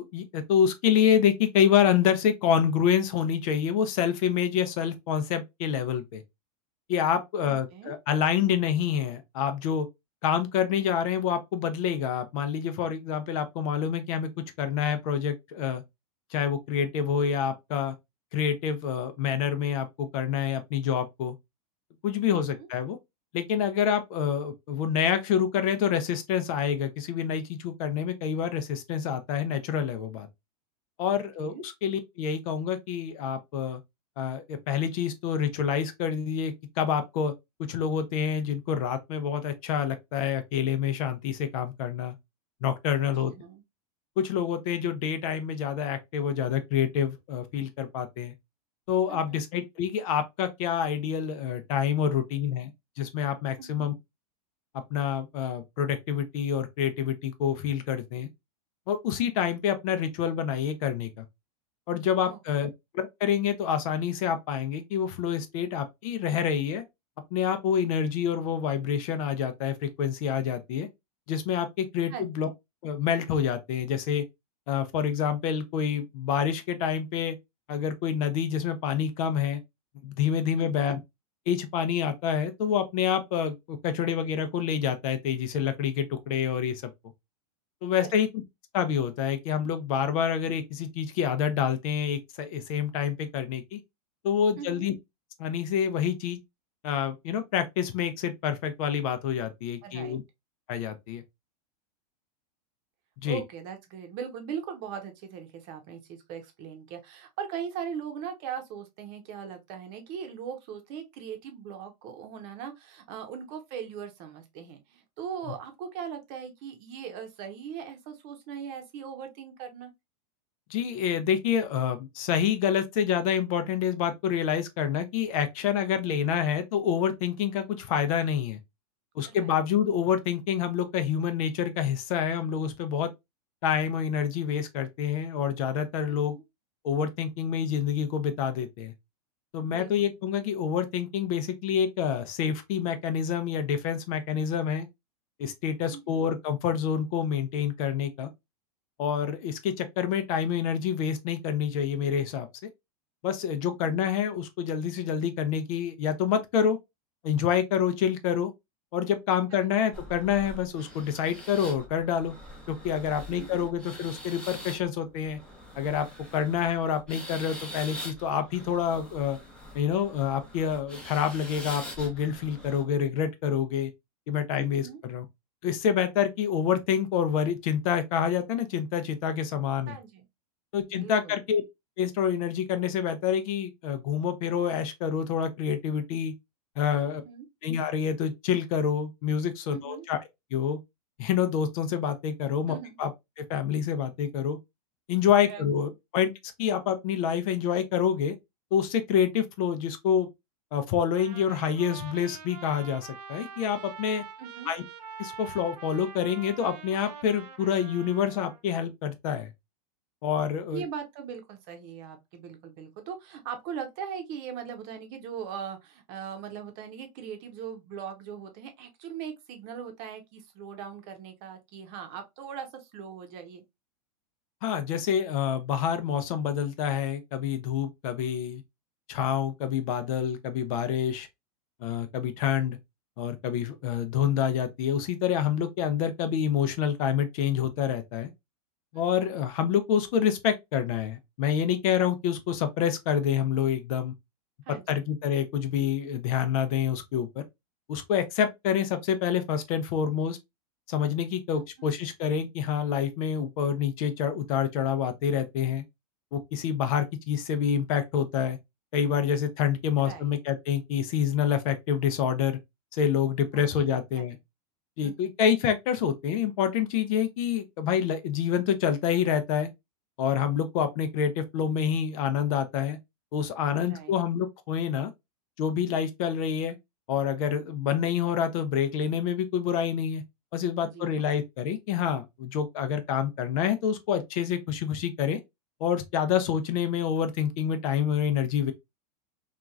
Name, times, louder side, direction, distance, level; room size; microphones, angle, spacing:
voice 1, 0.0-6.2 6.9-9.9 10.2-14.3 14.6-15.8 16.3-17.9 18.3-21.4 22.0-23.0 23.3-30.3 31.0-33.8 34.2-37.3 37.7-42.2 42.6-43.3 44.2-48.3 48.9-52.7 53.0-53.9 54.7-58.3 58.9-61.2 61.9-66.8 67.3-70.9 71.3-72.5 72.8-74.2 74.7-77.4 77.7-79.6 80.0-81.0 81.5-86.9 87.8-88.4 88.7-93.8 94.2-94.9 95.4-96.4 96.8-100.2 100.7-101.2 103.2-103.4 120.7-128.6 129.2-133.1 133.6-136.4 136.8-138.9 139.5-144.9 145.4-148.3 149.0-152.5 153.2-156.8 157.2-158.5 158.9-162.3 162.7-165.4 165.8-166.1 166.3-169.4 169.7-173.9 174.3-175.3 175.6-179.9 180.7-181.6 182.0-186.3 186.8-187.2 187.6-190.2 190.5-190.8 191.2-193.1 193.4-194.6 195.1-196.3 196.6-198.4 198.7-200.3 200.7-204.2 204.7-204.8 205.2-209.5 210.2-210.8 224.6-228.6 229.1-231.3 231.8-232.8 233.2-238.3 238.9-244.1 244.9-247.4 247.9-250.4 250.9-255.8 256.3-258.6 258.9-262.6 262.9-264.4 265.0-269.7 270.2-273.0 273.3-275.1 275.6-276.8 277.1-280.2 280.5-285.4 285.8-288.7, left 8 dB, 60° left, 0.6 m, -27 dB
voice 2, 7.4-8.0 22.3-22.7 31.2-31.6 43.1-43.6 49.1-49.4 53.6-53.9 62.3-62.4 72.1-72.3 80.6-80.9 88.0-88.2 94.6-94.9 99.8-100.2 103.3-119.9 126.1-126.4 129.2-129.6 136.1-136.4 139.6-140.1 145.9-146.3 153.6-154.0 159.5-159.7 163.3-163.7 174.6-175.0 179.9-180.2 180.9-181.4 187.2-187.4 189.7-190.1 192.7-193.0 195.5-195.6 204.4-204.7 210.7-223.6 239.1-239.3 244.7-245.1 251.6-251.9 260.0-260.3 263.5-264.2 265.0-265.3 273.8-274.1 280.8-281.3, right 8 dB, 50° right, 0.8 m, -40 dB
sound 1, 159.9-172.8, left 1 dB, 5° left, 0.8 m, -44 dB
Trumpet, 201.1-208.6, right 6 dB, 75° right, 0.6 m, -45 dB
2.9 x 2.4 x 2.3 m
hypercardioid pair, 115°, 20 cm